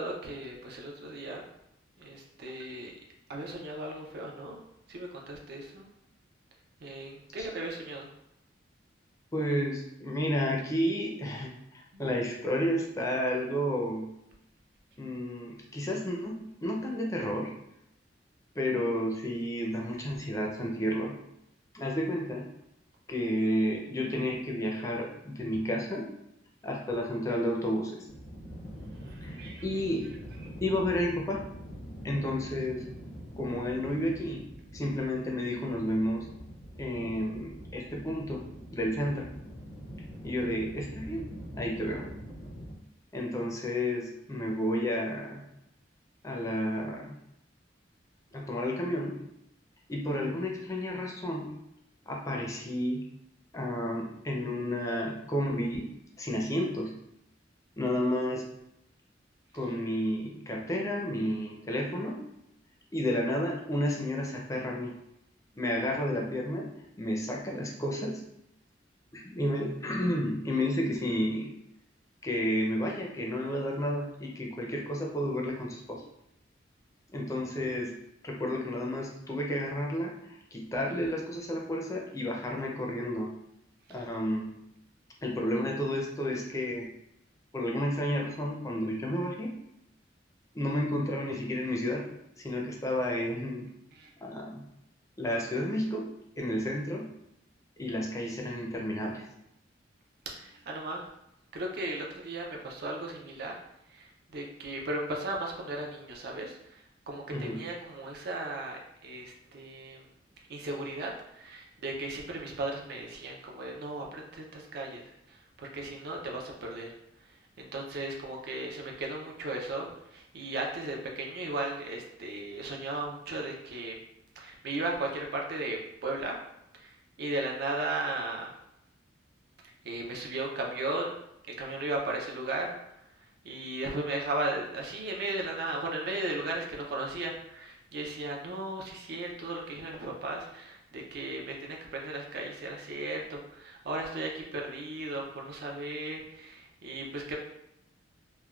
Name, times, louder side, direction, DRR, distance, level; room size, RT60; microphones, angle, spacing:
voice 1, 0.0-1.4 2.0-3.0 3.3-4.6 4.9-5.9 6.8-8.1 11.9-12.1 29.0-29.8 30.1-30.5 59.5-59.7 83.9-84.0 93.9-94.1 100.3-101.1 101.5-103.6 103.9-110.1 110.5-115.4 115.7-116.9 117.2-124.0 124.4-126.4 126.7-128.5 129.8-131.2 131.5-133.0 133.4-147.4, right 2 dB, 60° right, 0 dB, 0.4 m, -36 dB
voice 2, 9.3-14.1 15.0-17.5 18.5-21.1 21.7-22.4 23.1-26.1 26.6-28.1 29.2-30.1 30.6-31.4 32.0-32.8 33.4-34.4 34.7-36.3 36.8-38.4 38.7-39.3 40.2-41.2 41.5-42.1 43.1-45.4 46.2-47.1 48.3-49.1 49.9-51.5 52.1-53.0 53.5-55.8 56.2-56.9 57.8-58.4 59.5-62.2 62.9-64.9 65.6-66.7 67.0-68.2 69.1-71.5 72.2-76.0 77.1-78.0 78.2-80.1 80.5-83.3 83.9-84.5 85.2-86.9 87.5-89.5 90.5-92.0 92.4-93.7 94.2-94.6 95.2-96.1 96.4-97.1 97.8-99.2 107.3-107.6, equal, 15° left, -1 dB, 0.4 m, -31 dB
sound 1, 28.1-42.8, equal, 80° left, 0.9 m, -44 dB
3.1 x 2.1 x 2.3 m, 0.82 s
head